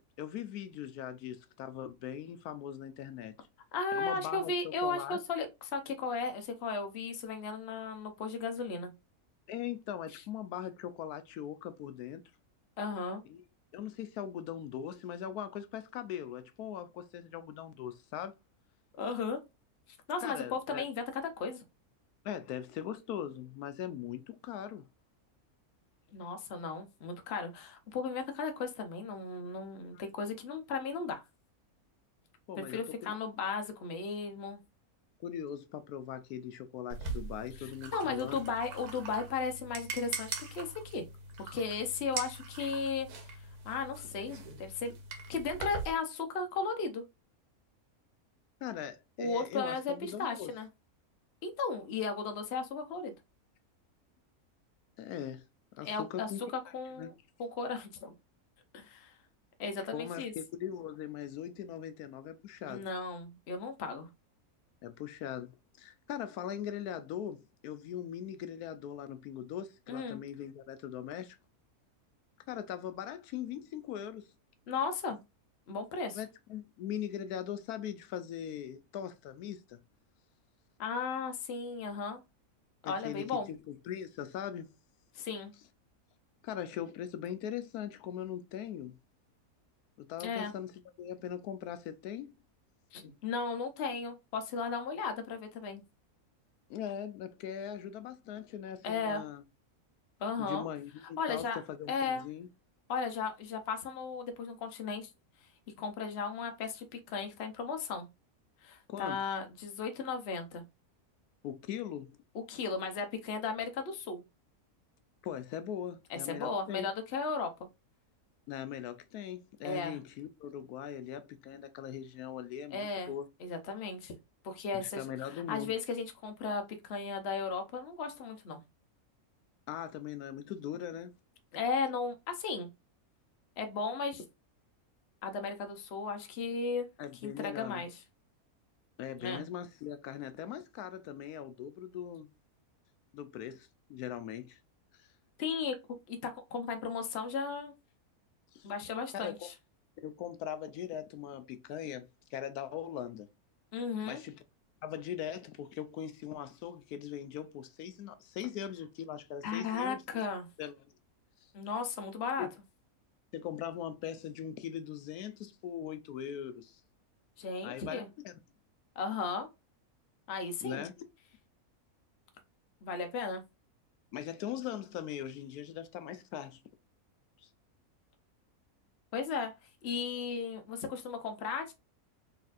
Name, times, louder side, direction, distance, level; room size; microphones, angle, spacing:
voice 1, 0.0-3.3 3.9-5.2 9.5-12.2 13.3-13.4 13.7-18.4 20.2-20.8 22.2-24.9 32.5-33.2 35.2-38.4 48.6-50.5 55.0-55.4 55.8-56.4 57.0-57.1 59.9-62.9 64.8-65.5 65.8-71.4 72.5-74.3 76.1-79.8 82.8-84.7 86.4-89.0 90.0-92.4 96.7-99.4 100.4-102.5 108.9-109.2 111.4-112.2 115.2-116.9 118.5-123.3 124.7-125.7 129.7-131.1 137.0-137.8 139.0-142.3 143.1-144.6 145.0-145.1 148.5-148.7 149.1-149.4 150.0-153.3 154.0-154.3 154.8-160.2 160.6-160.9 162.4-162.5 163.3-166.8 167.6-168.4 170.6-171.0 174.1-176.6 177.4-177.5, left 10 dB, 85° left, 1.1 m, -40 dB
voice 2, 3.7-8.9 10.1-10.2 12.8-13.2 19.0-19.4 20.1-21.6 26.1-31.2 32.6-34.6 37.6-41.0 41.4-43.1 43.6-44.9 45.3-47.0 49.2-50.7 51.4-53.1 55.8-56.3 56.7-57.1 57.4-58.1 58.7-59.1 59.6-60.3 62.7-64.1 69.9-70.2 74.7-75.2 75.7-76.2 80.8-82.2 82.8-83.5 85.1-85.5 90.2-90.5 92.9-95.8 98.8-99.2 100.2-100.6 101.2-101.6 101.9-102.2 102.9-105.1 105.8-108.1 108.6-110.6 112.5-114.2 116.1-117.5 119.6-120.0 122.7-123.1 123.4-124.1 124.4-125.0 125.3-128.6 131.5-132.7 133.6-134.2 135.2-136.9 137.2-138.0 139.2-139.4 145.4-145.8 146.1-147.7 148.6-149.5 153.7-154.2 159.4-160.5 161.5-162.5 167.4-168.1 169.0-169.5 170.3-170.9 172.8-173.4 179.1-179.5 179.8-181.7, left 5 dB, 55° left, 0.8 m, -35 dB
sound 1, 36.9-45.9, right 4 dB, 85° right, 1.4 m, -42 dB
4.1 x 3.3 x 2.3 m
omnidirectional pair, 1.6 m